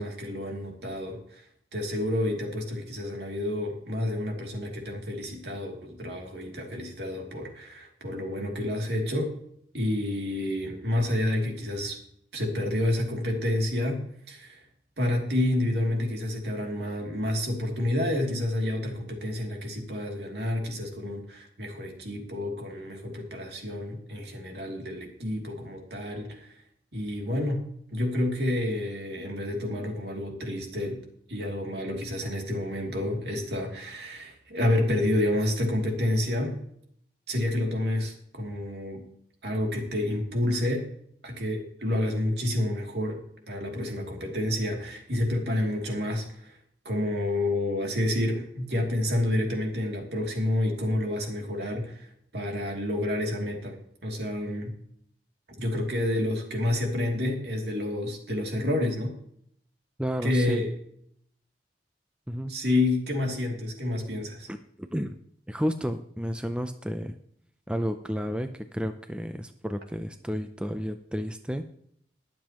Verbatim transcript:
que lo han notado. Te aseguro y te apuesto que quizás han habido más de una persona que te han felicitado por tu trabajo y te han felicitado por, por lo bueno que lo has hecho. Y más allá de que quizás se perdió esa competencia, para ti individualmente quizás se te abran ma- más, oportunidades, quizás haya otra competencia en la que sí puedas ganar, quizás con un mejor equipo, con mejor preparación en general del equipo como tal. Y bueno, yo creo que en vez de tomarlo como algo triste y algo malo, quizás en este momento, esta, haber perdido, digamos, esta competencia, sería que lo tomes como algo que te impulse a que lo hagas muchísimo mejor para la próxima competencia y se prepare mucho más, como así decir, ya pensando directamente en la próxima y cómo lo vas a mejorar para lograr esa meta. O sea, yo creo que de los que más se aprende es de los, de los errores, ¿no? Claro, sí. Que Ujú. sí, ¿qué más sientes? ¿Qué más piensas? Y justo mencionaste algo clave que creo que es por lo que estoy todavía triste.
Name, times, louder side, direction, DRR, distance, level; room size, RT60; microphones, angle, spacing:
voice 1, 0.0-1.5 1.7-9.3 9.7-12.0 12.3-14.0 14.3-14.6 15.0-26.6 26.9-31.0 31.3-36.6 37.3-39.0 39.4-40.9 41.2-43.2 43.5-46.6 46.8-53.8 54.0-54.7 55.6-59.2 60.2-60.7 62.5-64.5, left 1 dB, 65° right, 1 dB, 2.8 m, -29 dB
voice 2, 60.0-60.7 62.3-62.5 64.5-65.2 65.5-67.1 67.7-71.6, equal, 5° right, 8 dB, 0.5 m, -31 dB
22.0 x 7.6 x 3.0 m, 0.68 s
head